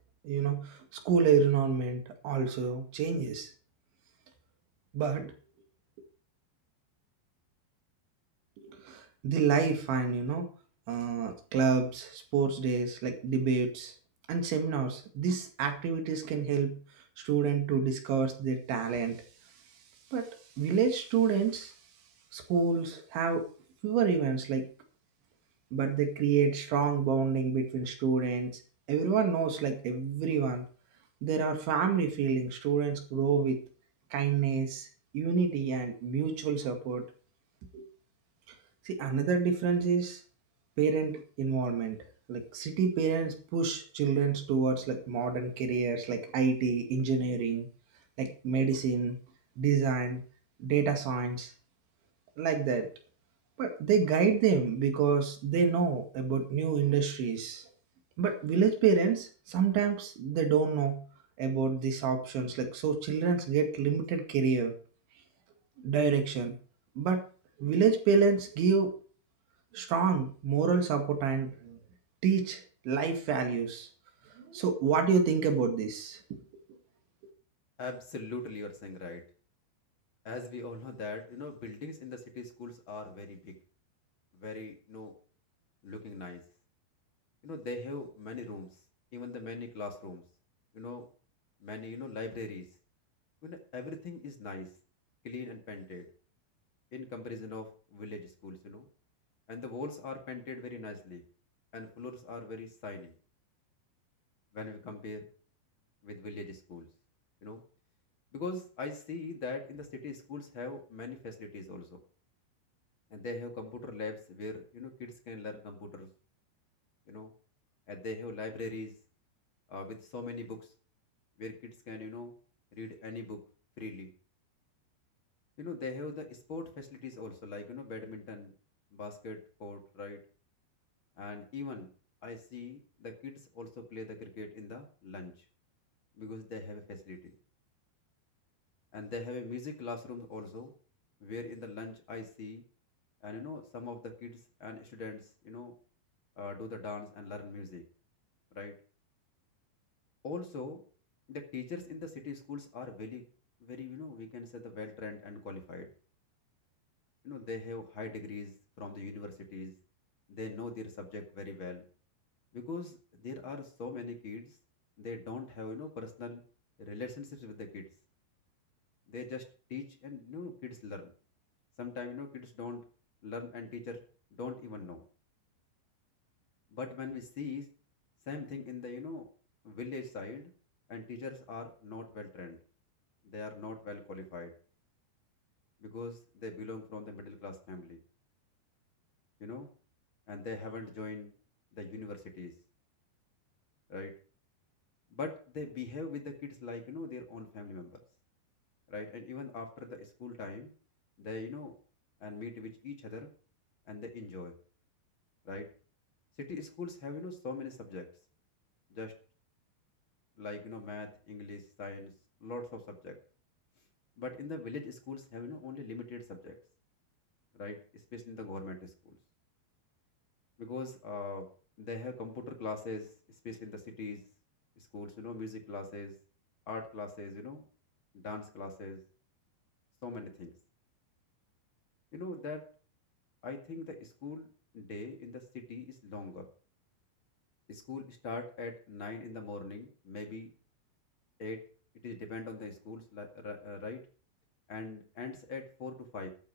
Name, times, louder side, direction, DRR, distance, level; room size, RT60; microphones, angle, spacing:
voice 1, 0.2-3.5 4.9-5.3 8.6-10.5 10.9-13.9 14.3-16.8 17.2-19.2 20.1-20.3 20.6-21.7 22.3-23.4 23.8-24.7 25.7-28.6 28.9-30.7 31.2-33.6 34.1-34.9 35.1-37.0 37.7-37.8 38.5-38.6 38.9-40.2 40.8-42.0 42.3-47.7 48.2-49.2 49.6-50.2 50.6-51.5 52.4-52.9 53.6-57.6 58.2-61.0 61.4-64.7 65.8-66.6 67.0-67.2 67.6-68.9 69.7-71.8 72.2-73.9 74.4-76.4, right 6 dB, 80° right, 5 dB, 4.5 m, -28 dB
voice 2, 77.8-79.2 80.2-83.6 84.3-85.1 85.8-86.4 87.4-88.8 89.1-90.2 90.7-91.1 91.6-92.7 93.4-94.7 95.2-96.1 96.9-98.9 99.5-101.2 101.7-103.1 104.5-105.3 106.0-106.9 107.4-107.6 108.3-112.0 113.1-116.1 117.1-117.3 117.9-118.9 119.7-120.7 121.4-122.3 122.7-123.4 123.8-124.1 125.6-128.5 128.9-130.2 131.2-131.9 132.2-135.3 136.2-137.3 138.9-140.7 141.2-142.6 143.2-145.7 146.4-147.8 148.5-148.7 150.2-150.8 151.3-153.2 153.6-155.9 157.2-159.7 160.3-161.8 162.5-164.6 165.0-166.4 166.8-167.9 169.1-169.4 169.7-171.1 171.8-172.8 173.2-174.0 174.4-175.0 176.7-177.7 178.3-179.3 179.6-180.5 180.9-182.6 183.2-184.5 185.8-188.0 189.4-189.7 190.3-191.3 191.7-192.5 193.9-194.1 195.1-197.9 198.9-200.7 201.2-201.7 202.2-203.3 203.9-204.5 205.4-205.7 206.4-208.1 208.9-209.1 210.4-212.1 212.4-213.1 214.2-216.6 217.5-217.8 218.1-219.2 220.6-221.5 221.8-223.1 223.4-224.2 224.8-226.1 226.7-227.6 228.1-229.0 230.0-230.5 232.1-232.6 233.4-234.5 234.7-236.4 237.7-240.5 241.4-241.6 242.0-244.0 244.7-246.3, left 3 dB, 45° left, 4 dB, 1.8 m, -42 dB
14.0 x 11.0 x 4.8 m, 0.40 s
omnidirectional pair, 5.3 m